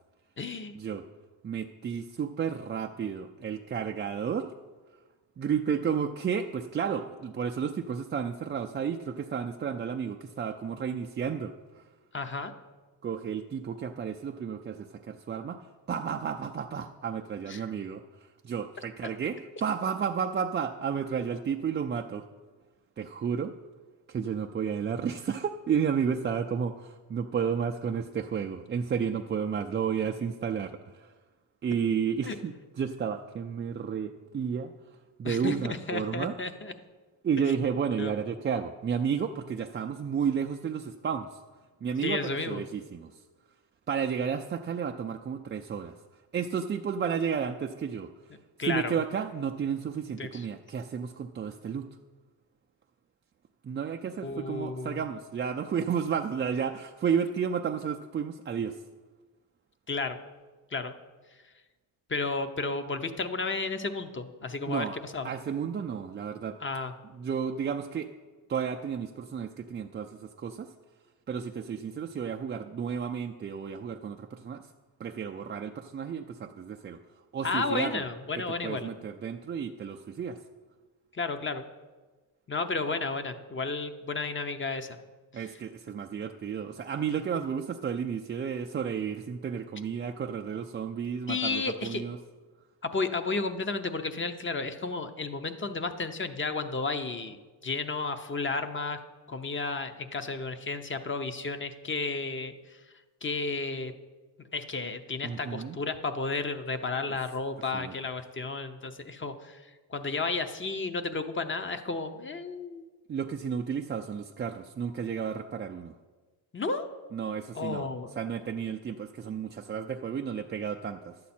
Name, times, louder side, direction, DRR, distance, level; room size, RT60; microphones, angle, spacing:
voice 1, 0.4-0.7 12.1-12.5 17.5-17.6 32.2-32.4 35.2-36.7 38.0-38.1 42.0-42.6 48.6-48.9 50.2-50.5 54.2-55.0 59.9-60.2 60.7-60.9 62.1-65.3 66.6-66.9 77.4-78.9 81.1-81.7 82.5-85.0 85.3-85.5 87.1-87.2 91.3-92.0 92.8-97.4 97.6-99.0 99.3-102.8 103.2-103.9 104.5-109.6 109.9-112.9 116.5-116.9 117.5-118.1, left 3 dB, 25° left, 8 dB, 0.8 m, -32 dB
voice 2, 1.4-4.5 5.4-11.8 13.0-15.6 15.9-18.0 18.4-22.3 23.0-23.5 24.1-31.1 31.6-34.7 35.2-36.3 37.2-41.4 41.8-43.2 43.9-46.0 46.3-48.1 48.6-51.9 53.6-58.8 64.7-66.6 67.1-68.1 68.5-70.7 71.3-74.7 75.0-77.0 77.3-78.0 78.6-80.4 85.3-92.2 105.2-105.8 107.7-107.9 113.1-116.0 117.1-117.9 118.2-121.2, right 7 dB, 25° right, 4 dB, 0.3 m, -32 dB
11.0 x 8.3 x 4.3 m, 1.3 s
cardioid pair, 100°, 45 cm